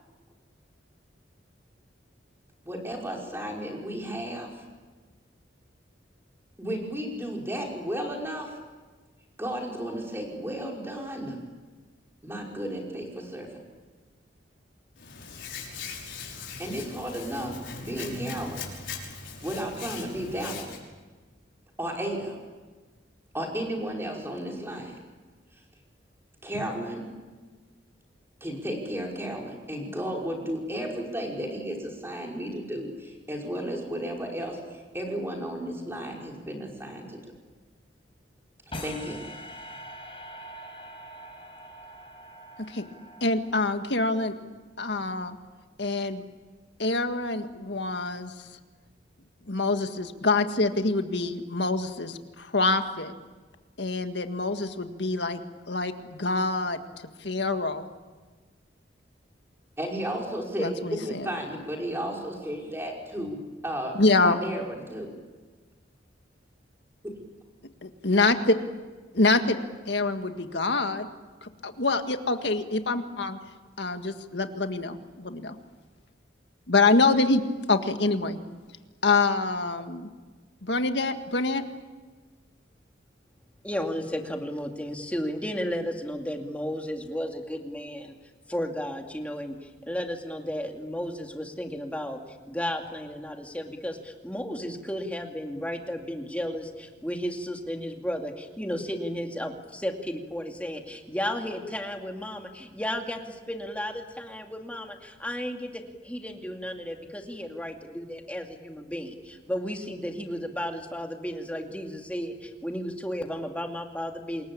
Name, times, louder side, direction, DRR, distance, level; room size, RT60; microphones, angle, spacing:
voice 1, 2.7-4.6 6.6-8.6 9.4-11.4 12.2-13.6 16.6-17.5 17.8-18.7 19.4-20.7 21.8-22.4 23.3-25.0 26.4-27.1 28.4-37.3 38.8-39.2 59.8-63.9 64.2-65.1 67.0-67.1, equal, 15° right, 0 dB, 5.3 m, -33 dB
Hands, 15.0-20.8, left 4 dB, 90° left, 5.9 m, -40 dB
sound 1, 38.7-43.9, equal, 30° left, 5.1 m, -43 dB
voice 2, 43.2-44.3 44.8-45.4 45.8-46.2 46.8-48.3 49.5-53.1 53.8-55.4 55.7-56.8 57.2-57.9 60.6-61.3 63.9-64.4 67.8-68.6 69.1-69.6 69.9-71.1 71.4-73.4 73.8-75.5 76.7-77.4 77.7-78.4 79.0-80.1 80.6-81.6, left 3 dB, 70° left, 7 dB, 1.8 m, -25 dB
voice 3, 83.6-88.1 88.5-92.2 92.5-114.5, equal, 10° left, 3 dB, 2.4 m, -33 dB
27.5 x 21.5 x 8.7 m, 1.3 s
head